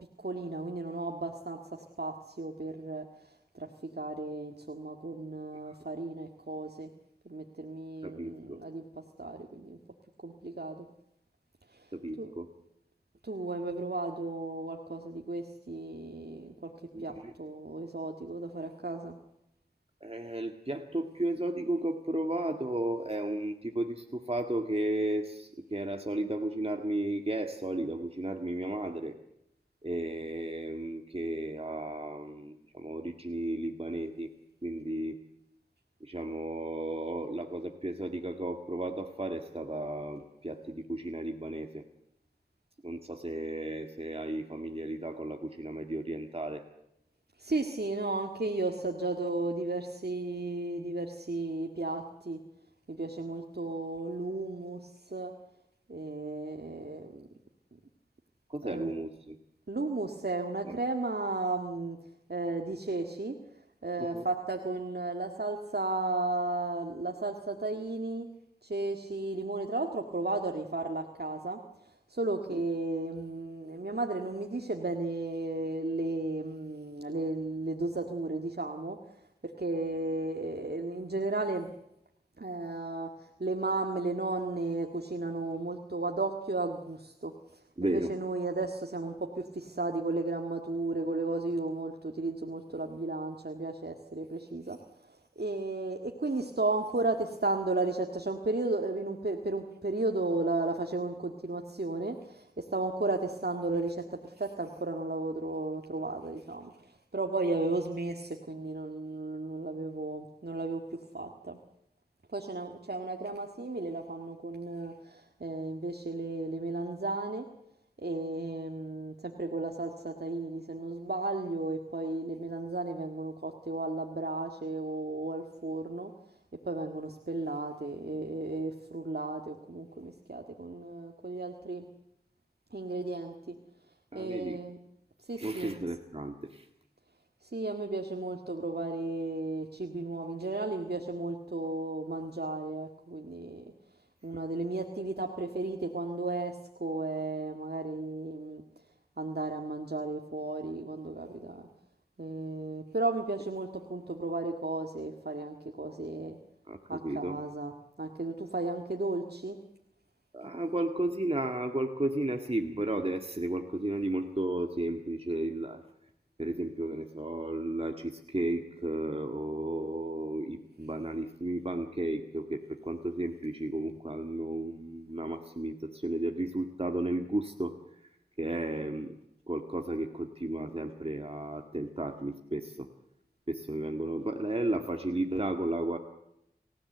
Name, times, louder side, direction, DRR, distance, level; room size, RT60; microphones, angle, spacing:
voice 1, 0.2-3.7 4.0-6.9 7.3-8.8 9.2-9.8 10.2-10.9 11.7-11.9 12.2-12.3 13.2-16.7 17.0-19.2 47.4-52.4 52.9-55.3 55.9-57.3 58.6-58.9 59.7-62.0 62.3-63.4 63.8-68.3 68.6-71.6 71.8-79.0 79.6-81.7 82.4-94.8 95.1-110.8 111.1-111.6 112.3-117.5 118.0-126.1 126.6-131.8 132.7-133.6 134.1-134.8 135.2-135.8 137.4-143.6 144.2-148.6 149.2-151.7 152.2-156.4 156.9-157.7 158.0-159.6, right 2 dB, 75° right, 4 dB, 1.9 m, -34 dB
voice 2, 8.0-8.6 11.9-12.5 16.9-17.3 20.0-29.1 29.8-34.3 34.6-35.2 36.0-41.8 42.8-46.6 58.5-59.4 60.7-60.8 64.0-64.2 72.5-72.6 87.8-88.1 134.1-134.6 135.4-136.7 156.7-157.4 160.3-165.8 166.4-177.8 178.4-179.2 179.5-182.9 183.5-186.0, right 1 dB, 35° right, 4 dB, 1.9 m, -34 dB
29.5 x 16.5 x 7.9 m, 0.81 s
wide cardioid pair, 45°, 17 cm